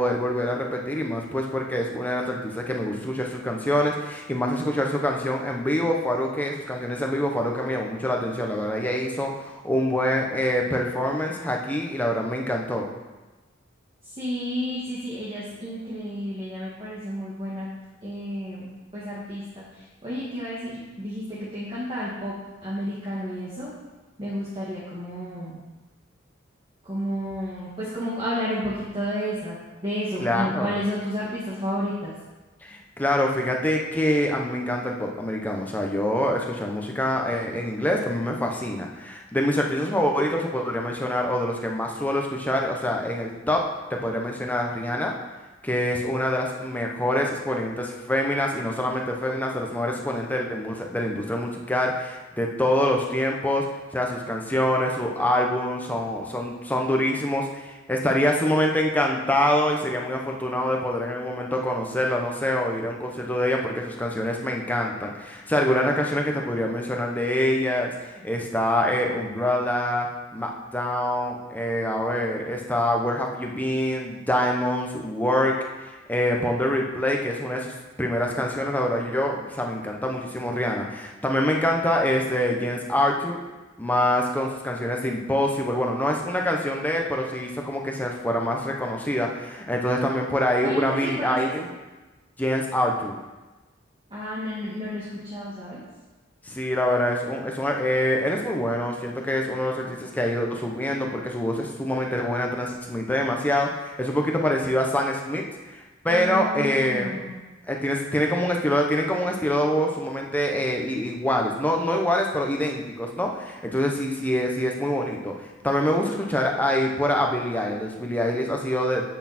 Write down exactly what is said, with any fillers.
poder volver a repetir, y más pues porque es una de las artistas que me gusta escuchar sus canciones, y más escuchar su canción en vivo. Fue algo que, sus canciones en vivo fue algo que me llamó mucho la atención. La verdad, ella hizo un buen eh, performance aquí y la verdad me encantó. Sí, sí, sí, ella es increíble, ella me parece muy buena eh, pues artista. Oye, ¿qué iba a decir? Dijiste que te encantaba el pop americano y eso. Me gustaría como, como, pues como hablar un poquito de eso, de eso. Claro. ¿Cuáles son tus artistas favoritas? Claro, fíjate que a mí me encanta el pop americano. O sea, yo escuchar música eh, en inglés también me fascina. De mis artistas favoritos se podría mencionar, o de los que más suelo escuchar, o sea, en el top te podría mencionar a Rihanna, que es una de las mejores exponentes féminas, y no solamente féminas, de las mejores exponentes de, de, de la industria musical de todos los tiempos. O sea, sus canciones, sus álbumes son, son, son durísimos. Estaría sumamente encantado y sería muy afortunado de poder en algún momento conocerla, no sé, o ir a un concierto de ella, porque sus canciones me encantan. O sea, algunas de las canciones que te podría mencionar de ellas, está eh, Umbrella, Smackdown, eh, a ver, está Where Have You Been, Diamonds, Work, eh, Pon the Replay, que es una de sus primeras canciones. La verdad, yo, o sea, me encanta muchísimo Rihanna. También me encanta este, James Arthur, más con sus canciones de Impossible. Bueno, no es una canción de él, pero sí hizo como que se fuera más reconocida. Entonces también por ahí una Billie Eilish, James Arthur. Ah, no, no lo he escuchado, ¿sabes? Sí, la verdad, es un, es un, eh, él es muy bueno. Siento que es uno de los artistas que ha ido subiendo, porque su voz es sumamente buena, transmite demasiado. Es un poquito parecido a Sam Smith, pero eh, tiene, tiene, como un estilo, tiene como un estilo de voz sumamente eh, iguales, no, no iguales, pero idénticos, ¿no? Entonces sí, sí, es, sí es muy bonito. También me gusta escuchar ahí por a Billie Eilish. Billie Eilish ha sido de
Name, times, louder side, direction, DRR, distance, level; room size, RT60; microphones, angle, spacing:
voice 1, 0.0-12.8 30.2-30.7 32.6-43.6 43.9-45.1 45.6-53.6 53.9-70.1 70.3-75.5 75.8-77.7 78.0-83.4 83.8-91.7 92.4-93.2 96.4-105.4 105.7-107.2 107.7-115.3 115.6-119.1, left 1 dB, 10° left, 0 dB, 1.1 m, -25 dB
voice 2, 14.0-17.7 18.0-18.7 18.9-22.4 22.6-23.7 24.2-25.6 26.8-32.1 90.6-91.6 94.1-95.8 106.1-107.3, equal, 25° right, -8 dB, 2.1 m, -31 dB
9.9 x 8.5 x 4.4 m, 1.2 s
head